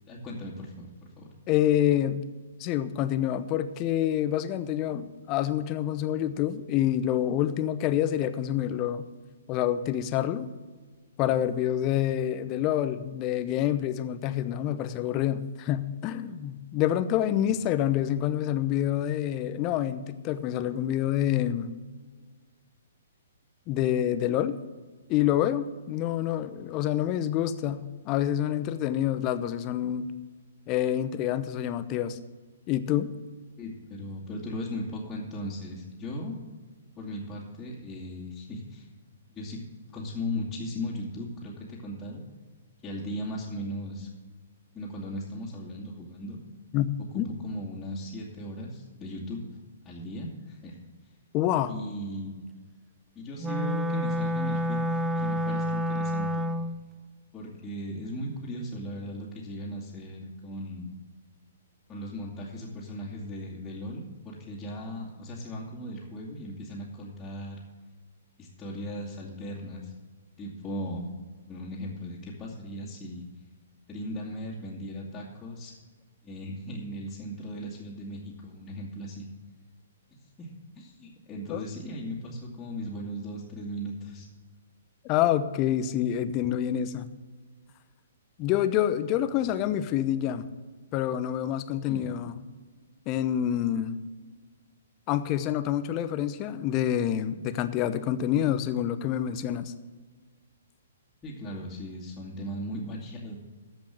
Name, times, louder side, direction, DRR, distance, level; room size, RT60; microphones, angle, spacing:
voice 1, 0.0-0.9 1.2-1.3 17.4-17.5 33.6-36.4 37.0-38.9 39.3-39.6 39.9-42.2 42.8-44.1 44.7-46.4 47.1-49.4 49.8-50.8 51.7-52.4 53.2-56.3 57.3-60.9 61.9-67.6 68.4-69.9 70.4-71.0 71.4-73.2 73.9-75.7 76.2-79.3 80.4-80.5 80.7-84.3 89.3-89.6 91.8-92.1 101.2-103.3, equal, 15° left, -7 dB, 2.3 m, -37 dB
voice 2, 1.5-2.2 2.6-9.0 9.5-10.5 11.2-21.8 23.7-24.6 25.1-30.1 30.7-32.2 32.7-33.1 46.7-47.3 51.3-51.7 81.5-81.6 85.0-87.1 88.4-90.5 90.9-92.4 93.1-94.0 95.1-99.7, left 11 dB, 30° left, 11 dB, 0.8 m, -27 dB
Wind instrument woodwind instrument, 53.4-56.8, equal, 10° right, 0.5 m, -28 dB
14.0 x 5.3 x 7.6 m, 1.4 s
figure-of-eight pair, 125°, 0 cm